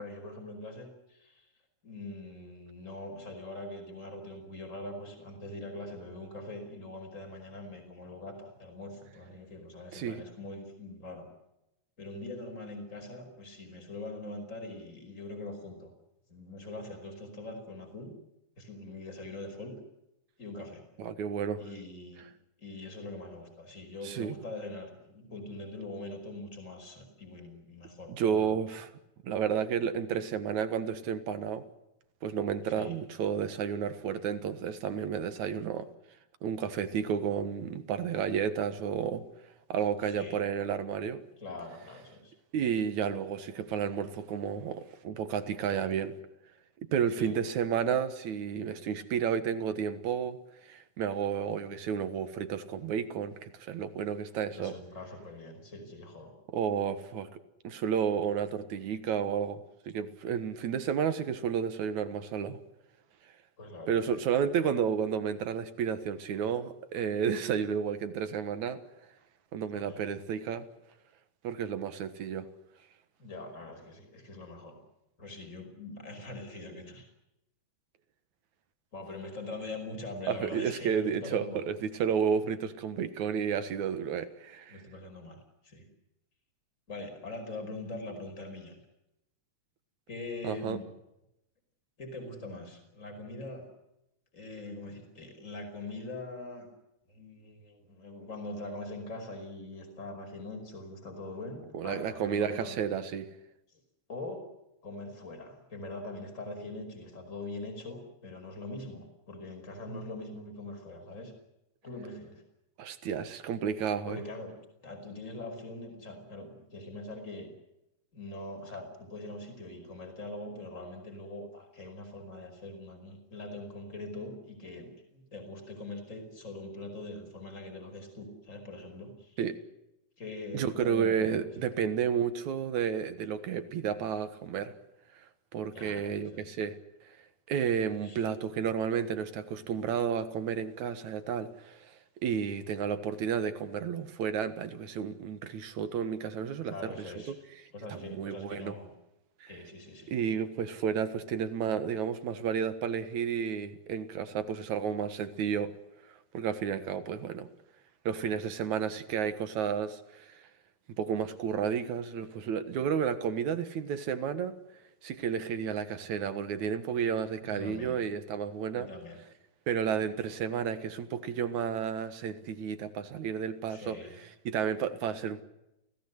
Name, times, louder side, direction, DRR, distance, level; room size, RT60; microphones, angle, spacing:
voice 1, 0.0-1.5 1.8-11.3 12.0-15.9 16.3-18.1 18.6-19.7 20.4-20.8 21.6-22.3 22.6-28.5 32.7-32.9 40.1-40.4 41.4-42.3 47.2-47.4 54.6-56.4 63.6-64.3 69.7-70.1 73.2-74.8 75.2-77.1 78.9-81.6 84.7-85.9 86.9-88.8 90.1-90.9 92.0-93.6 94.3-96.7 97.1-102.8 103.7-103.8 104.1-104.5 104.8-111.3 111.8-112.4 114.1-117.5 118.1-129.4 130.2-131.6 135.7-136.5 138.0-138.2 146.7-147.3 147.7-148.9 149.5-150.1 167.4-168.0 168.8-169.2 173.7-174.2, left 2 dB, 25° left, 5 dB, 5.4 m, -43 dB
voice 2, 21.0-21.6 24.0-24.4 28.1-28.9 29.2-31.6 32.2-35.9 36.4-39.2 39.7-41.2 42.5-46.2 46.9-50.4 50.6-54.7 56.5-57.4 57.6-62.6 63.9-68.8 69.5-70.7 71.4-72.5 80.3-84.8 90.4-90.8 101.7-103.3 109.9-110.1 112.8-114.2 129.4-129.6 130.5-134.7 135.5-136.8 137.5-141.9 142.2-147.1 147.9-148.8 149.4-149.5 150.1-155.7 156.3-157.5 158.1-160.4 161.0-164.6 165.0-168.9 169.7-174.0 174.4-175.4, right 7 dB, 75° right, 11 dB, 2.8 m, -31 dB
29.0 x 17.5 x 8.1 m, 0.87 s
omnidirectional pair, 3.4 m